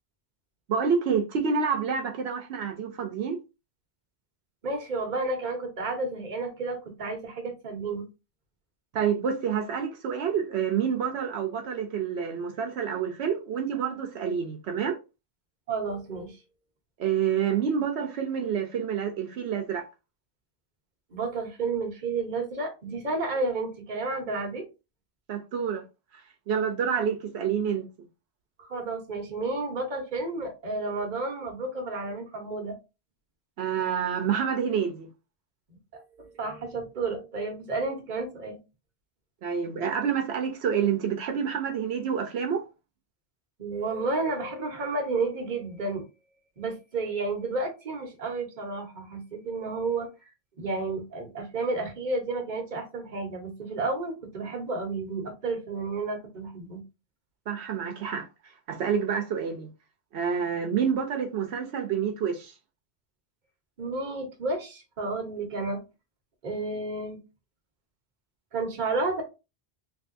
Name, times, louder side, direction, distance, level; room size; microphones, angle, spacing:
voice 1, 0.7-3.4 8.9-15.0 17.0-19.8 25.3-25.8 26.1-27.9 33.6-35.1 39.4-42.7 57.5-58.3 58.7-59.7 60.1-62.5, right 7 dB, 85° right, 0.9 m, -28 dB
voice 2, 4.6-8.1 15.7-16.4 21.1-24.6 28.6-32.8 35.9-38.6 43.6-46.1 46.6-50.1 50.6-56.8 63.8-65.8 66.4-67.2 68.5-69.2, right 3 dB, 45° right, 1.1 m, -31 dB
3.4 x 2.7 x 2.5 m
omnidirectional pair, 1.1 m